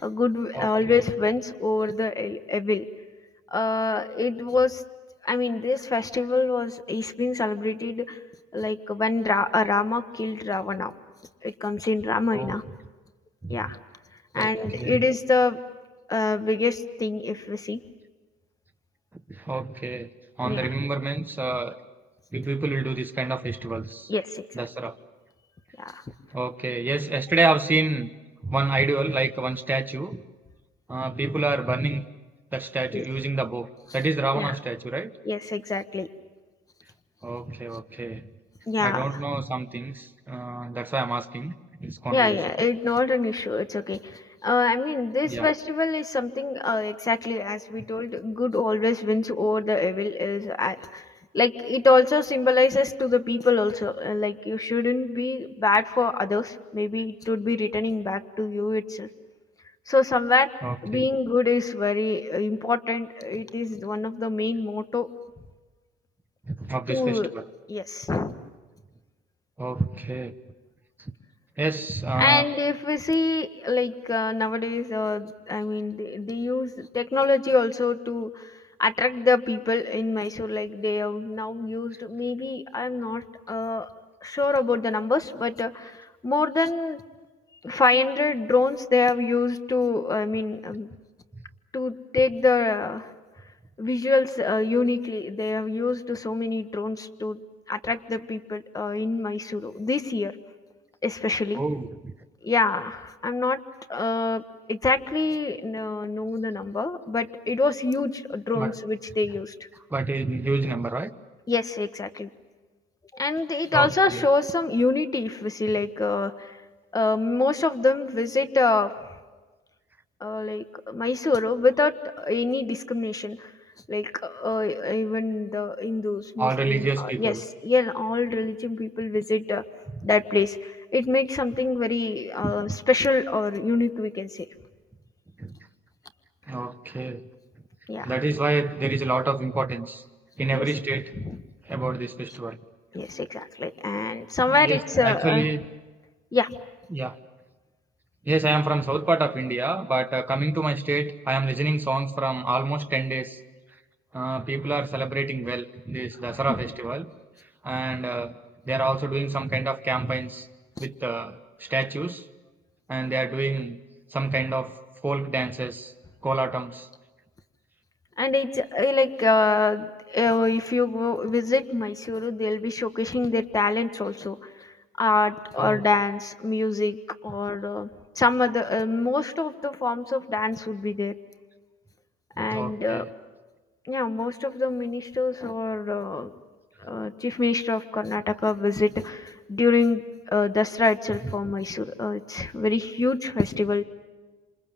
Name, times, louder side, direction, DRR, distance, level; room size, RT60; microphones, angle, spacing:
voice 1, 0.0-2.8 3.5-4.8 5.2-8.2 8.5-10.9 11.4-12.6 13.5-13.8 14.3-15.6 16.1-17.8 20.4-20.7 24.1-24.6 25.8-26.0 32.9-33.0 34.3-34.5 35.2-36.1 38.7-39.1 42.1-51.0 51.3-59.1 59.9-65.1 66.9-67.3 67.7-68.3 72.2-78.5 78.8-83.9 84.2-87.0 87.6-90.9 91.7-93.1 93.8-97.4 97.7-100.3 101.0-101.6 102.4-103.6 103.9-104.4 104.7-109.5 111.5-112.3 113.1-116.6 116.9-118.9 120.2-123.5 123.9-127.3 127.6-129.6 130.0-134.4 137.9-138.2 140.5-140.6 141.2-141.4 142.9-145.4 146.3-146.5 156.3-156.6 160.8-160.9 168.2-177.0 177.2-181.1 182.4-183.0 183.9-186.3 186.8-193.8, left 3 dB, 20° left, 11 dB, 1.5 m, -25 dB
voice 2, 0.5-1.0 12.3-12.6 13.4-13.6 14.3-15.0 19.3-20.1 20.4-21.8 22.3-24.1 24.5-24.9 26.3-28.1 28.4-30.2 30.9-32.0 32.5-33.7 33.9-35.2 37.2-38.3 38.8-42.4 45.2-45.5 60.6-61.1 66.5-67.4 69.6-70.3 71.0-71.1 71.6-72.4 91.3-91.4 101.5-102.1 108.5-108.7 109.9-111.1 113.7-114.2 126.4-127.4 132.4-132.8 135.4-135.6 136.5-137.2 138.0-140.0 140.4-141.1 141.6-142.6 144.5-145.6 146.9-147.2 148.3-153.4 154.1-157.1 157.6-158.3 158.6-160.5 160.8-162.3 162.9-163.8 164.1-164.8 165.0-165.9 166.2-166.9 175.6-175.8 182.4-183.1, right 2 dB, 10° right, 7 dB, 1.2 m, -27 dB
28.0 x 27.0 x 7.6 m, 1.3 s
cardioid pair, 110°, 17 cm